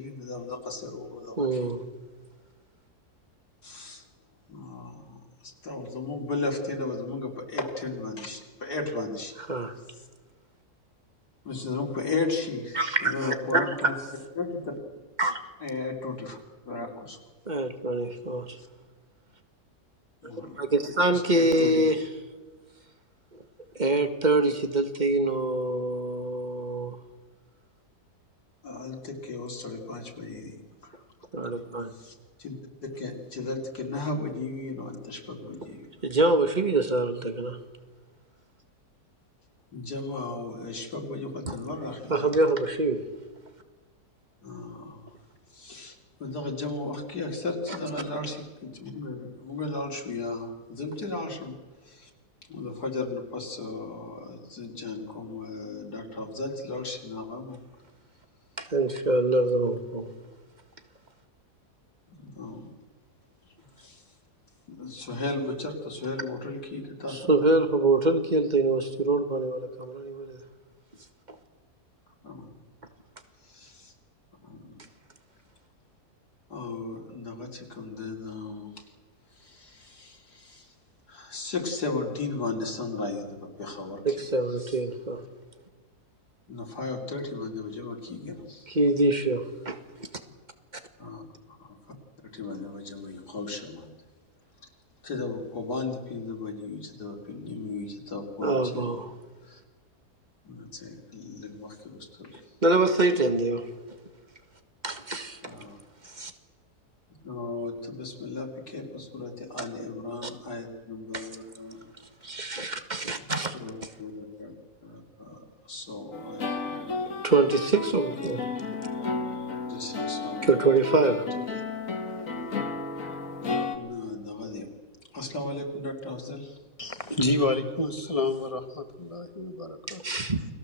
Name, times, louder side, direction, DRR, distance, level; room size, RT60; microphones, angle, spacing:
voice 1, 0.0-1.7 3.6-4.0 4.5-5.2 5.4-9.3 11.5-13.9 14.4-14.7 15.6-16.4 16.7-17.2 20.2-20.6 21.1-21.8 28.6-31.0 32.0-32.6 32.8-35.8 39.7-42.3 44.4-45.1 45.5-51.5 51.9-52.1 52.5-57.6 62.2-62.7 63.8-64.0 64.7-67.4 72.2-72.5 73.5-73.9 74.4-74.8 76.5-78.7 79.4-80.7 81.1-84.2 86.5-88.8 91.0-91.2 91.6-91.7 92.3-93.9 95.0-99.0 99.5-99.6 100.4-102.4 105.4-105.8 107.2-111.9 113.5-113.7 114.0-114.5 114.8-117.0 119.7-120.6 121.1-121.2 123.4-124.7 125.1-126.6, left 3 dB, 80° left, 0 dB, 3.8 m, -35 dB
voice 2, 1.4-1.8 9.5-9.7 12.7-13.7 15.2-15.4 17.5-18.6 20.6-22.0 23.8-27.0 31.3-31.9 36.0-37.6 41.5-41.6 42.1-43.0 58.6-60.1 67.1-70.4 84.0-85.2 88.7-90.1 98.4-99.1 102.6-103.7 104.8-105.4 106.0-106.3 109.6-109.7 110.2-110.3 111.1-111.3 112.2-113.6 117.2-118.5 120.4-121.2 129.9-130.5, right 2 dB, 30° right, 8 dB, 1.9 m, -25 dB
sound 1, 116.1-123.8, left 3 dB, 55° left, 2.3 m, -33 dB
voice 3, 126.8-130.0, left 2 dB, 20° left, 7 dB, 2.0 m, -29 dB
29.5 x 21.0 x 7.9 m, 1.3 s
omnidirectional pair, 1.7 m